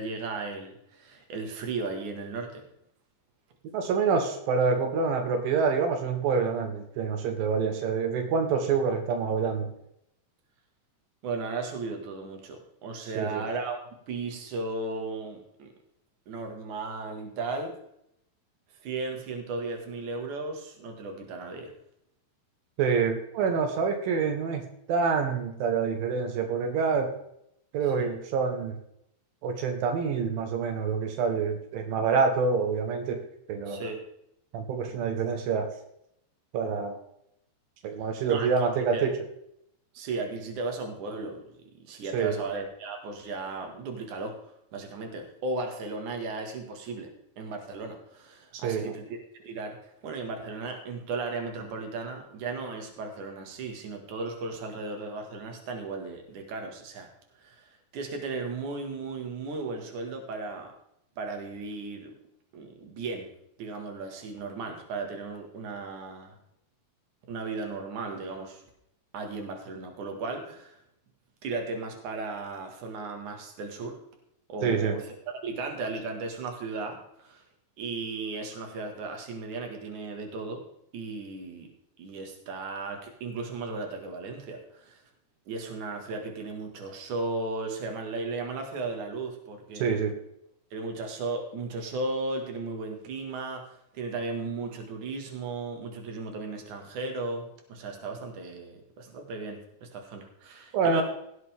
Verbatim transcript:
llega el, el frío allí en el norte? Más o menos para comprar una propiedad, digamos, en un pueblo, ¿no? En el pleno centro de Valencia, ¿de, de cuántos euros estamos hablando? Bueno, ahora ha subido todo mucho. O Sí, sea, sí. ahora un piso normal y tal, cien, ciento diez mil euros, no te lo quita nadie. Sí, bueno, sabés que no es tanta la diferencia, porque acá creo que son ochenta mil más o menos lo que sale. Es más barato, obviamente, pero Sí. tampoco es una diferencia para, como No, decirlo, tirar aquí, manteca al techo. sí, aquí si te vas a un pueblo y si ya Sí, te vas a Valencia, pues ya duplícalo, básicamente. O Barcelona ya es imposible en Barcelona. sí, Así que te tienes que tirar. Bueno, y en Barcelona, en toda el área metropolitana, ya no es Barcelona sí, sino todos los pueblos alrededor de Barcelona están igual de, de caros. O sea, tienes que tener muy, muy, muy buen sueldo para, para vivir bien, digámoslo así, normal, para tener una, una vida normal, digamos, allí en Barcelona. Con lo cual, tírate más para zona más del sur sí, sí. o cerca de Alicante. Alicante es una ciudad y es una ciudad así mediana que tiene de todo y, y está incluso más barata que Valencia. Y es una ciudad que tiene mucho sol, se llama, le, le llaman la ciudad de la luz Sí, porque sí. tiene mucha sol, mucho sol, tiene muy buen clima, tiene también mucho turismo, mucho turismo también extranjero, o sea, está bastante, bastante bien esta zona. Y Bueno,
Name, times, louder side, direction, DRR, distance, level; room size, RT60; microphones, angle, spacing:
voice 1, 0.0-2.6 11.2-15.7 16.3-17.7 18.8-21.7 28.0-28.1 33.7-34.0 38.3-38.5 38.9-39.0 39.9-44.4 44.7-47.1 47.4-49.8 50.0-57.1 57.4-60.7 61.2-62.1 62.5-63.3 63.6-66.3 67.3-68.6 69.1-70.8 71.4-74.0 74.5-77.4 77.8-80.6 80.9-81.7 82.0-85.0 85.5-90.0 90.7-101.0, right 3 dB, 60° right, 4 dB, 3.2 m, -35 dB
voice 2, 3.7-9.7 13.2-13.4 22.8-27.1 27.7-28.8 29.4-33.2 33.5-33.9 34.5-35.7 36.5-37.0 37.8-39.2 42.1-42.4 48.6-48.9 74.6-75.0 89.8-90.1 100.7-101.0, right 5 dB, 90° right, 5 dB, 3.0 m, -27 dB
17.5 x 8.3 x 3.6 m, 0.76 s
omnidirectional pair, 4.0 m